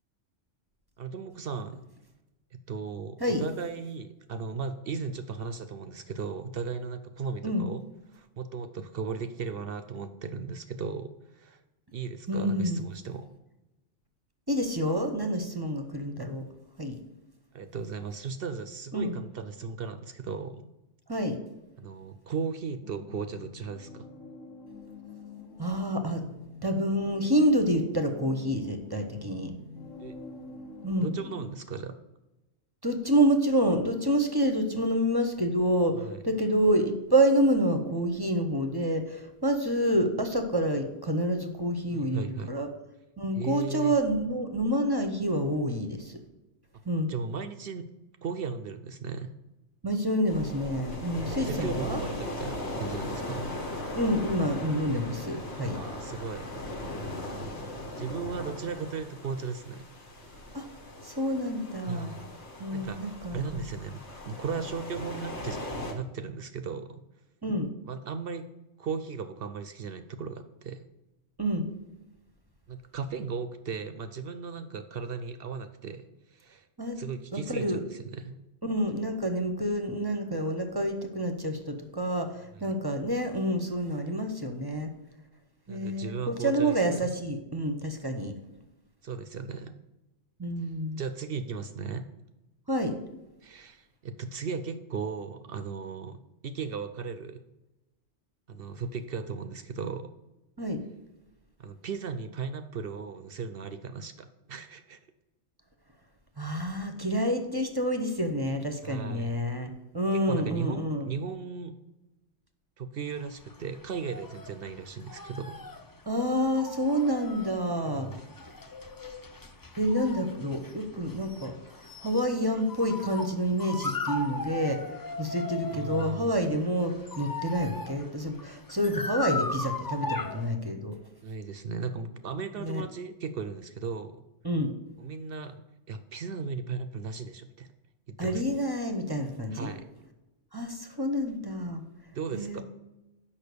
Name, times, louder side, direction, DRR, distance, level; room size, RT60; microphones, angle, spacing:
voice 1, 1.0-1.8 2.5-7.8 8.1-11.6 11.9-13.3 17.5-20.6 21.8-24.1 30.0-30.2 31.0-32.0 35.9-36.2 41.9-42.5 43.4-44.0 47.1-47.9 48.2-49.3 51.1-53.5 55.7-56.5 58.0-59.8 60.5-60.6 61.9-62.2 62.7-65.6 65.9-67.0 67.8-68.4 68.8-70.8 72.7-76.0 76.3-76.7 77.0-78.4 82.6-82.7 85.7-86.7 87.0-87.1 89.0-89.7 90.9-92.0 93.4-96.2 96.4-97.4 98.5-100.1 101.6-105.0 108.8-109.3 110.1-111.7 112.8-115.6 117.8-118.2 125.7-126.3 131.2-134.2 135.0-137.7 138.1-138.4 139.5-139.9 142.1-142.6, right 5 dB, 60° right, 10 dB, 0.6 m, -36 dB
voice 2, 12.3-12.8 14.5-16.4 16.8-17.0 18.9-19.2 21.1-21.4 25.6-26.2 26.6-29.5 30.8-31.1 32.8-42.7 43.2-46.2 46.9-47.1 49.8-52.0 53.9-55.8 60.5-60.7 61.0-62.1 62.6-63.6 67.4-67.7 71.4-71.7 76.8-77.0 77.3-77.8 78.6-84.9 85.7-88.3 90.4-91.0 92.7-92.9 100.6-100.8 106.4-111.1 116.1-118.1 119.8-131.0 132.6-132.8 134.4-134.7 138.2-139.7 140.5-141.8 142.3-142.6, equal, 25° right, 6 dB, 0.6 m, -28 dB
sound 1, 22.8-31.5, left 4 dB, 85° left, 1.3 m, -46 dB
sound 2, 50.3-65.9, left 1 dB, 70° left, 1.7 m, -38 dB
sound 3, 113.1-130.5, left 3 dB, 35° left, 0.3 m, -38 dB
6.4 x 5.6 x 6.7 m, 1.0 s
omnidirectional pair, 1.3 m